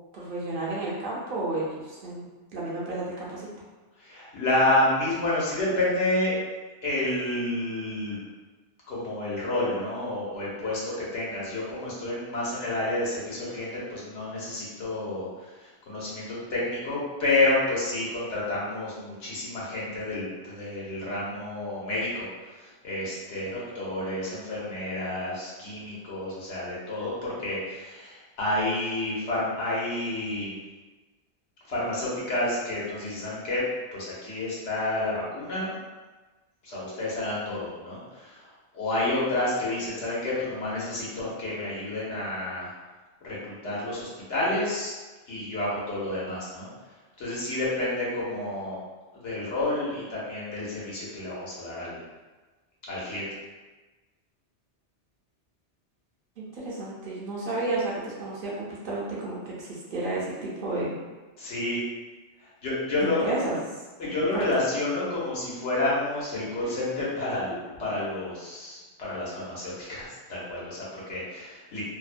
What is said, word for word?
Profesional en el campo o X, en la misma empresa te capacita. La misma, bueno, sí depende el, como el rol, ¿no? O, o el puesto que tengas. Yo como estoy más en el área de servicio al cliente, pues no necesito conocimiento técnico, pero pues sí contratamos muchísima gente del, del ramo médico, este, doctores, enfermeras, químicos, o sea, de todo, porque hay, far- hay farmacéuticas que entonces dicen, ¿saben qué? Pues aquí está la vacuna, o sea, ustedes hagan todo, ¿no? O hay otras que dicen, ¿saben qué? Pues nomás necesito que me ayuden a reclutar los hospitales y yo hago todo lo demás, ¿no? Entonces sí depende como del rol y también del servicio que le vamos a dar al, al cliente. Interesante, no sabía, o sea, desconocía completamente como que existiera ese tipo de, Sí, yo, yo de lo, empresas yo lo aparte. relaciono como si fuéramos el call center para, para los, para las farmacéuticas, tal cual, o sea, porque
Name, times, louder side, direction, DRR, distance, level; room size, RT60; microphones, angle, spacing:
voice 1, 0.1-2.3 2.5-3.5 56.4-60.9 63.0-63.6 64.3-64.4, right 2 dB, 60° right, -6 dB, 0.7 m, -32 dB
voice 2, 4.0-6.4 6.8-8.3 8.9-22.3 22.5-30.5 31.7-33.6 33.9-35.7 36.6-38.5 38.7-42.7 43.2-44.9 45.3-46.7 47.2-48.8 49.1-52.0 52.9-53.2 61.4-61.8 62.6-63.2 64.0-71.8, left 2 dB, 80° left, -7 dB, 1.2 m, -29 dB
2.7 x 2.1 x 2.4 m, 1.2 s
omnidirectional pair, 1.2 m